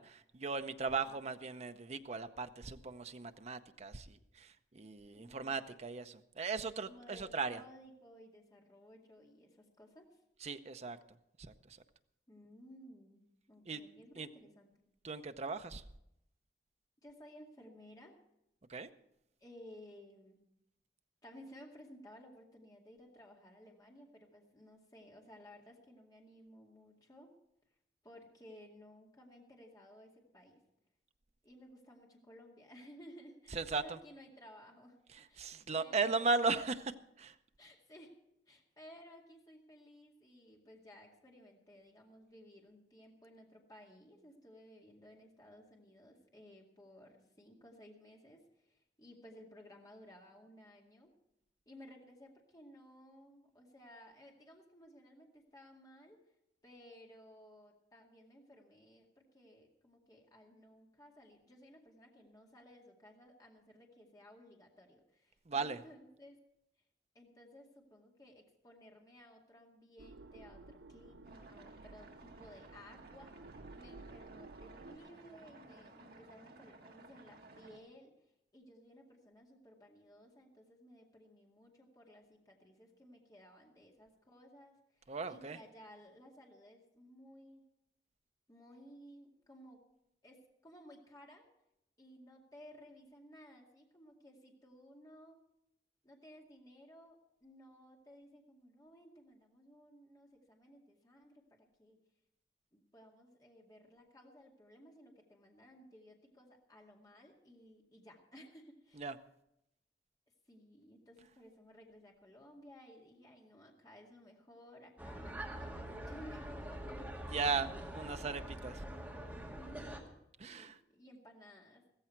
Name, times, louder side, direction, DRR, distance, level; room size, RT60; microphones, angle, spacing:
voice 1, 0.0-7.6 10.4-11.0 11.4-11.8 13.7-13.8 14.2-14.3 15.0-15.8 18.7-18.9 33.5-34.0 35.1-36.9 37.2-37.4 65.5-65.8 85.1-85.6 109.0-109.2 117.3-118.9 120.4-120.8, right 4 dB, 40° right, 10 dB, 0.6 m, -37 dB
voice 2, 0.8-1.2 5.1-5.8 6.8-10.2 12.3-14.7 17.0-18.2 19.4-20.4 21.2-27.3 28.0-30.6 31.4-35.0 35.3-35.4 35.8-36.4 37.6-38.1 38.5-51.1 51.7-56.2 56.6-66.4 67.1-78.1 78.5-87.6 88.5-89.8 90.2-91.5 92.0-95.4 96.0-102.0 102.7-109.0 110.5-117.0 119.5-120.2 120.5-121.8, equal, 20° left, -1 dB, 2.2 m, -57 dB
sound 1, 70.0-75.0, right 3 dB, 90° right, 0.6 m, -54 dB
sound 2, 71.2-77.8, right 2 dB, 60° right, 1.7 m, -57 dB
sound 3, 115.0-120.0, right 1 dB, 10° right, 2.0 m, -45 dB
15.0 x 14.5 x 4.5 m, 0.80 s
head